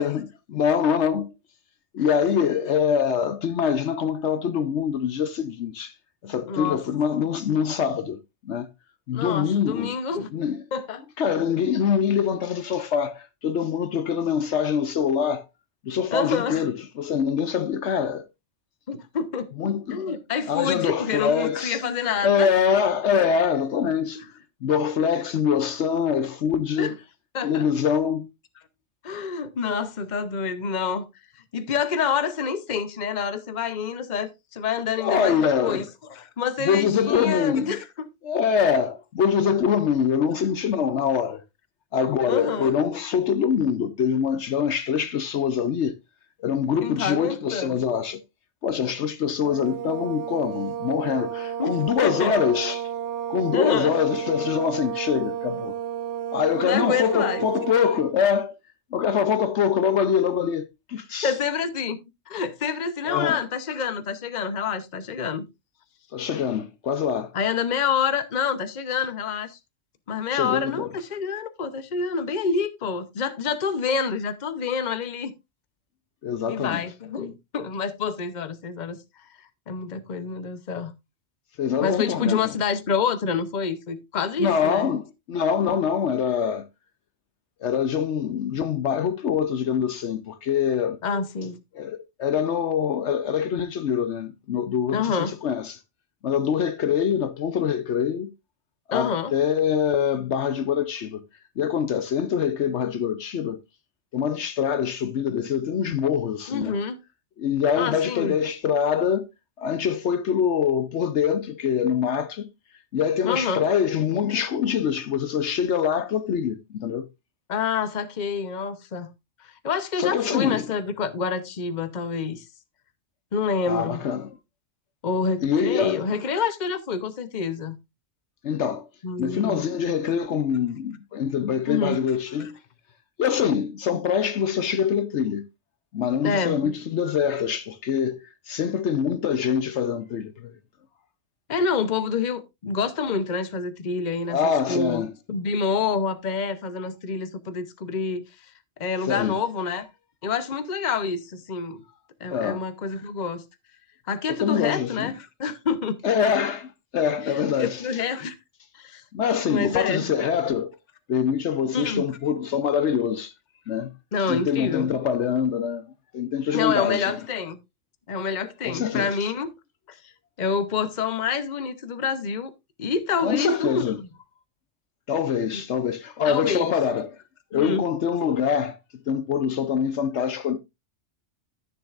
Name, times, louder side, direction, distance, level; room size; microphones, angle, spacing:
voice 1, 0.0-1.3 1.9-5.9 6.2-8.2 8.4-8.7 9.1-9.9 10.3-10.6 11.2-15.5 15.8-18.3 19.6-20.2 20.5-21.8 22.2-24.2 24.6-26.9 27.4-28.3 35.0-35.8 36.6-37.7 38.2-41.4 41.9-46.0 46.4-48.2 48.6-52.9 53.3-55.7 56.3-58.6 58.9-61.3 63.0-63.4 66.1-67.3 70.3-70.9 76.2-76.8 81.6-82.5 84.4-86.7 87.6-91.0 91.7-95.8 96.2-98.3 98.9-101.2 101.6-103.6 104.1-106.7 107.4-109.3 109.6-112.5 112.9-117.1 120.0-120.7 123.6-124.3 125.4-126.0 128.4-128.9 129.2-132.6 133.2-135.5 135.9-140.5 144.3-145.1 149.1-149.4 152.3-152.6 154.3-155.1 156.0-157.8 158.2-158.3 159.1-160.8 161.1-163.3 163.7-163.9 164.3-165.9 166.1-167.2 168.6-169.1 173.2-174.0 175.1-177.2 177.5-178.8 179.1-180.6, left 8 dB, 70° left, 1.0 m, -24 dB
voice 2, 6.5-6.8 9.1-10.3 10.7-11.0 16.1-16.6 18.9-19.5 19.9-22.5 24.1-24.2 26.8-27.0 27.3-27.6 29.0-31.1 31.5-35.9 36.1-37.8 42.3-42.7 46.8-47.8 51.6-51.8 52.0-52.3 53.5-54.0 56.6-57.4 61.2-62.0 62.3-65.5 67.3-69.6 70.1-75.3 76.5-79.0 79.7-80.9 81.8-84.9 91.0-91.6 94.9-95.4 98.9-99.4 106.5-107.0 107.7-108.4 113.3-113.6 117.5-119.1 119.4-122.4 123.3-124.0 125.0-127.8 129.0-129.7 131.7-132.0 136.2-136.8 141.5-145.0 145.3-148.2 148.8-149.8 150.2-151.8 152.2-153.4 154.1-156.0 157.2-158.4 158.7-159.0 159.5-160.1 161.7-162.1 164.1-164.9 166.5-167.6 168.1-169.5 169.9-170.0 170.4-172.5 172.8-174.1 175.5-175.6 176.2-176.7 177.5-177.8, left 6 dB, 40° left, 0.9 m, -27 dB
sound 1, 49.4-58.2, right 10 dB, 70° right, 1.0 m, -32 dB
13.0 x 7.2 x 2.4 m
omnidirectional pair, 1.3 m